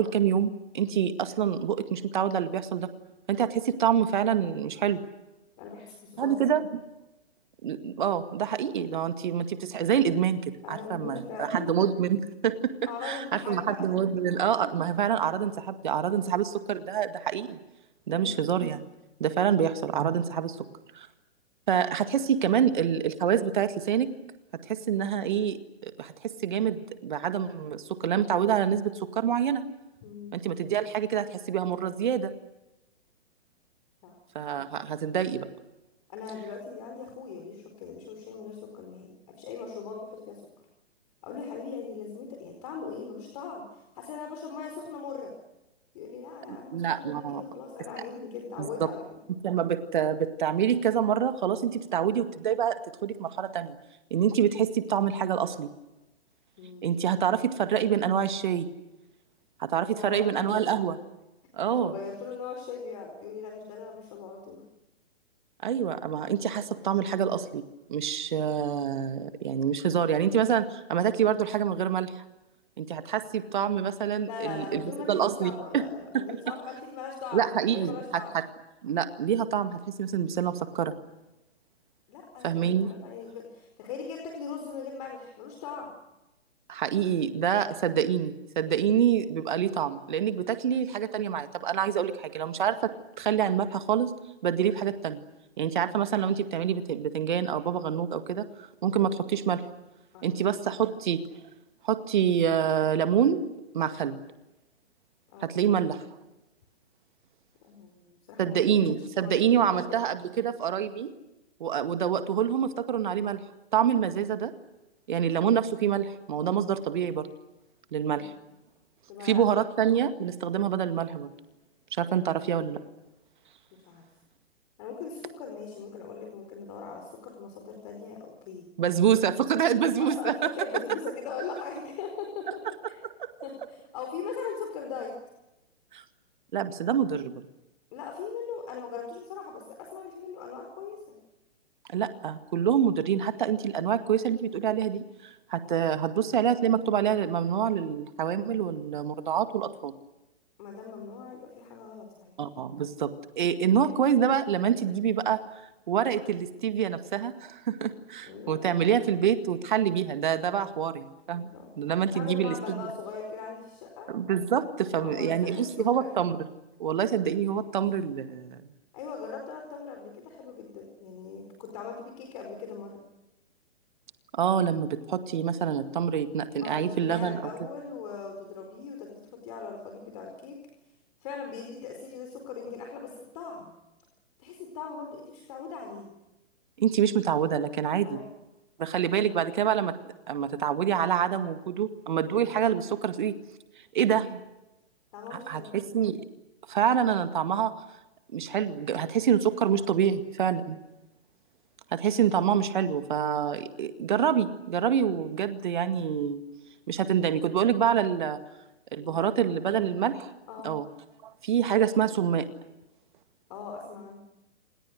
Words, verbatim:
كام يوم أنتِ أصلًا بُقِّك مش متعوّد على اللي بيحصل ده، فأنتِ هتحسّي بطعم فعلًا مش حلو. أنا باحس بعد بالضبط كده م آه، ده حقيقي، ده أنتِ ما أنتِ بتصحي زي الإدمان كده، عارفة أمّا أيوه يبقى فعلًا. حد مدمن أعراض عارفة أمّا الانسحاب. حد مدمن آه، ما هي فعلًا أعراض انسحاب دي أعراض انسحاب السُكّر ده ده حقيقي، ده مش هزار يعني، ده فعلًا بيحصل أعراض انسحاب السُكّر. فهتحسّي كمان ال الحواس بتاعة لسانِك هتحسّي إنها إيه، هتحسّي جامد بعدم السُكّر، لإنها متعوّدة على نسبة سُكّر معيّنة، إمم. فأنتِ أمّا تدّيها لحاجة كده هتحسّي بيها مُرّة زيادة. صح. فه هتتضايقي بقى. أنا دلوقتي عندي أخويا بيشرب كده، بيشرب الشاي من غير سُكّر نهائي، ما فيش أي مشروبات بيحُط فيها سُكّر. أقول له: "يا حبيبي يعني لازمتها يعني طعمه إيه؟ ما لوش طعم، حاسة إن أنا باشرب مَيّة سخنة مُرّة." يقول لي: "لا أنا من لأ، ما صغري كده هو خلاص أنا است عاجبني كده اتعودت بالضبط، على كده." أنتِ لمّا بت بتعملي كذا مرّة خلاص أنتِ بتتعوّدي وبتبدئي بقى تدخلي في مرحلة تانية، إن أنتِ بتحسّي بطعم الحاجة الأصلي. إمم. أنتِ هتعرفي تفرّقي بين أنواع الشاي، هتعرفي هو تفرّقي بين بيعرف. أنواع القهوة. لو آه. غيّرت له نوع الشاي بيعرف، يقول لي: "لأ مش ده اللي أنا باشربه على طول." أيوه، ما أنتِ حاسة بطعم الحاجة الأصلي، مش يعني مش هزار، يعني أنتِ مثلًا أمّا تاكلي برضه الحاجة من غير ملح، أنتِ هتحسّي بطعم مثلًا لا، لا، لأ، ال من غير البسطة ملح ليها الأصلي. طعم، لا، لا، من غير صح ملح دي ما لهاش لأ طعم، البسلة ما حقيقي، لهاش هت طعم. هت لأ، ليها طعم، هتحسّي مثلًا البسلة مسكّرة. لأ، ليها طعم فاهماني؟ يعني ب تخيّلي كده بتاكلي رز من غير ملح، ما لوش طعم. حقيقي ده صدّقيني، صدّقيني بيبقى ليه طعم، لإنِّك بتاكلي حاجة تانية معاه. طَب أنا عايزة أقول لِك حاجة، لو مش عارفة تخلّي عن الملح خالص، بدّليه بحاجات تانية، يعني أنتِ عارفة مثلًا لو أنتِ بتعملي بت بتنجان أو بابا غنوج أو كده، ممكن ما تحطّيش ملح، أنتِ آه. بس حُطّي حُطّي ليمون مع خَل، آه. هتلاقيه مَلّح. أنا بصراحة ما صدّقيني، جرّبتش خالص صدّقيني قبل كده. وعملتها قبل كده في قرايبي و ودوّقته لهم افتكروا إن عليه ملح، طعم المزازة ده يعني الليمون نَفْسه فيه ملح، ما هو ده مصدر طبيعي برضه للملح. طب في أنا بهارات تانية بنستخدمها بدل الملح برضه، مش عارفة أنتِ تعرفيها والّا لأ؟ مش عارفة. أنا ممكن السُكّر ماشي، ممكن أقول لِك ممكن ندوّر على السُكّر في مصادر تانية أوكي. بسبوسة، في قطعة آه، بسبوسة. أمسكي البسبوسة كده والّا حاجة. أو في مثلًا سُكّر دايت. لأ، بس ده مُضِر برضه. لأ، في منّه أنا ما جرّبتوش بصراحة، بس أسمع إن في منّه أنواع كويسة. لأ، كلّهم مُضرّين، حتى أنتِ الأنواع الكويسة اللي أنتِ بتقولي عليها دي، هت هتبُصّي عليها هتلاقي مكتوب عليها ممنوع للحوامل والمرضعات والأطفال. ما دام ممنوع يبقى في حاجة غلط صحيح. آه، آه، بالضبط. آآ النوع الكويس ده بقى لمّا أنتِ تجيبي بقى ورقة الستيفيا نَفْسها أيوه. وتعمليها في البيت وتحلّي بيها، ده ده بقى حوار يعني فاهمة، آه. لمّا أنتِ باعمل تجيبي بردك بقى الستيفيا صغيّر كده عندي في الشقة بالضبط، فم وأقول يعني أدخّل بُصّي هو سُكّر. التمر، والله صدّقيني هو التمر ال أيوه، جرّبت أنا التمر قبل كده حلو جدًا، يعني كنت عملت بيه كيكة قبل كده مرّة. آه، لمّا بتحطّي مثلًا التمر يتن آه، تنقعيه في تنقعيه اللبن أو كده. الأول و وتضربيه وتاخديه تحطيه على الخليط بتاع الكيك، فعلًا بيدّي تأثير زي السُكّر يمكن أحلى، بس الطعم، تحسّي الطعم برضه أنتِ مش متعوّدة عليه. أنتِ مش متعوّدة، لكن عادي، آه. فخلّي بالِك بعد كده بقى لمّا ت أمّا تتعوّدي على عدم وجوده، أمّا تدوقي الحاجة اللي بالسُكّر هتقولي إيه ده؟ طعمها ه مش حلو. هتحسّي فعلًا إن طعمها مش حلو، ج هتحسّي إن السُكّر مش طبيعي فعلًا، هتحسّي إن طعمها مش حلو، ف جرّبي، جرّبي وبجد يعني مش هتندمي. كنت باقول لِك بقى على ال البهارات اللي بدل الملح، آه. آه، في حاجة اسمها سُمّاق. آه، أسمع عنه.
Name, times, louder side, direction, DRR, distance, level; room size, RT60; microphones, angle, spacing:
voice 1, 0.0-2.9 3.3-5.0 6.2-6.8 7.6-10.4 10.7-12.7 13.0-17.6 18.1-18.8 19.2-20.7 21.0-21.1 21.7-24.1 24.7-29.6 30.3-32.3 34.3-35.5 46.5-47.4 48.6-48.7 49.4-53.8 54.1-55.7 56.8-58.7 59.6-61.0 61.6-61.9 65.6-67.6 67.9-72.1 72.8-75.8 76.1-76.2 77.3-78.4 78.8-80.9 82.4-82.9 86.7-92.9 93.2-94.1 94.4-95.2 95.6-98.5 98.8-99.6 100.2-101.2 101.8-103.4 103.7-104.2 105.4-106.0 108.4-111.1 111.6-113.4 113.7-114.5 115.1-117.3 117.9-118.3 119.2-121.3 121.9-122.8 128.8-130.5 133.2-133.3 135.9-136.0 136.5-137.3 141.9-149.9 152.4-155.4 155.9-161.4 161.8-162.9 164.1-166.5 166.8-168.6 174.3-177.4 186.8-188.2 188.8-189.9 190.3-193.3 193.9-194.4 195.5-196.2 196.7-197.7 198.3-200.8 201.9-206.4 206.9-208.4 208.9-210.3 210.6-210.9 211.2-212.5, right 9 dB, 45° right, 10 dB, 2.0 m, -26 dB
voice 2, 5.6-6.4 10.6-11.7 12.9-14.3 18.1-18.4 30.0-30.3 34.0-34.1 36.1-40.4 41.2-45.3 45.9-49.2 56.6-56.9 59.9-60.7 61.8-64.6 74.3-78.4 82.1-85.9 100.1-100.8 105.3-105.6 107.6-110.0 118.1-118.3 119.1-119.5 123.7-124.0 124.8-128.7 130.0-133.0 133.4-135.2 137.9-141.1 150.6-152.3 158.2-158.6 161.3-161.8 162.1-164.1 164.9-166.1 168.9-173.0 176.6-180.6 181.2-183.7 184.4-186.1 188.0-188.3 195.1-195.7 209.0-209.3 210.5-210.8 213.5-214.2, left 6 dB, 35° left, 4 dB, 4.5 m, -40 dB
28.5 x 26.5 x 6.5 m, 0.97 s
figure-of-eight pair, 125°, 33 cm